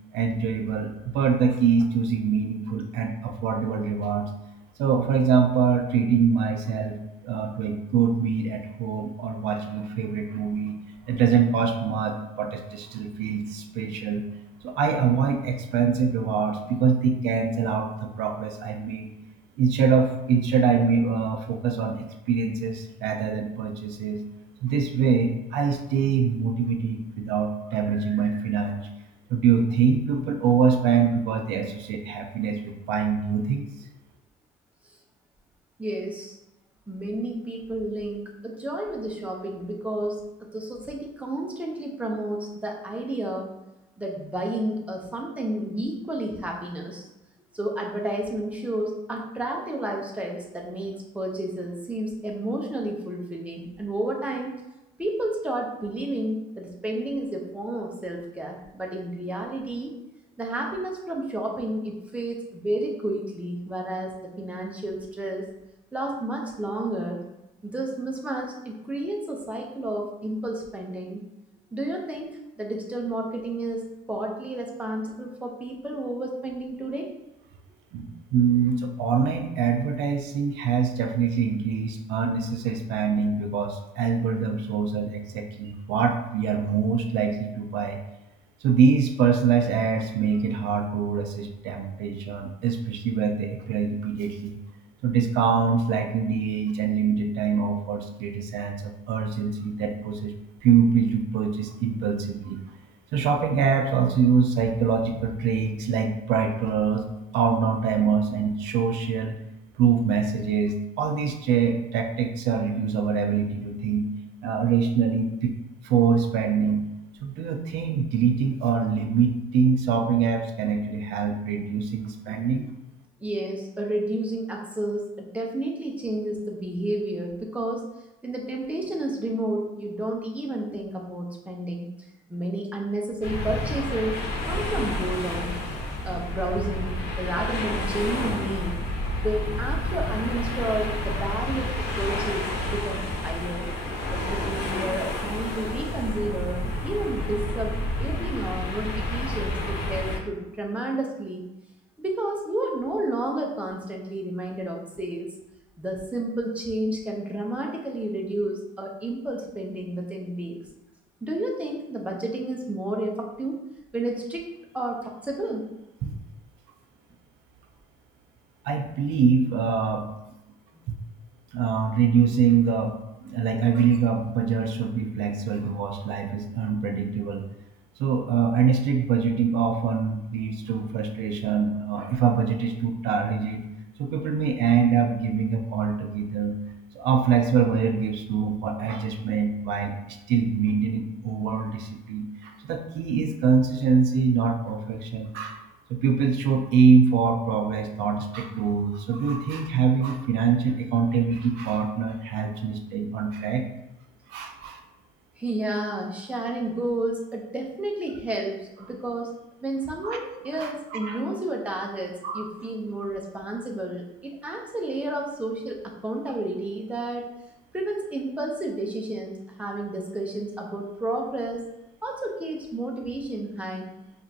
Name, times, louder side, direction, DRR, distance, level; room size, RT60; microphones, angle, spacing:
voice 1, 0.1-4.3 4.8-10.8 11.1-14.3 14.6-19.1 19.6-24.2 24.6-28.9 29.3-33.7 77.9-88.0 88.6-94.6 95.0-100.4 100.6-102.6 103.1-107.0 107.3-109.4 109.8-114.1 114.4-115.6 115.8-116.9 117.2-122.7 166.0-166.1 168.6-170.1 170.9-171.0 171.5-173.0 173.2-177.4 178.0-183.6 184.0-186.6 186.9-195.6 195.9-203.6 204.3-204.8 210.0-210.2 210.5-211.2 212.2-212.5, right 6 dB, 90° right, 5 dB, 0.5 m, -24 dB
voice 2, 35.8-36.4 36.9-40.2 40.5-43.5 44.0-47.0 47.5-54.5 55.0-59.9 60.4-65.5 65.9-67.2 67.6-71.2 71.7-72.3 72.6-73.8 74.1-77.1 123.2-127.8 128.2-131.9 132.3-134.2 134.5-135.6 136.0-138.8 139.2-141.7 142.0-143.7 144.1-151.5 152.0-155.3 155.8-160.6 161.2-163.6 163.9-164.4 164.7-165.6 205.4-209.3 209.6-217.3 217.7-221.6 222.0-223.9, right 1 dB, 10° right, 0 dB, 0.8 m, -31 dB
sound 1, 133.2-150.2, left 1 dB, 80° left, 1.0 m, -29 dB
4.9 x 2.6 x 2.8 m, 0.94 s
cardioid pair, 110°, 17 cm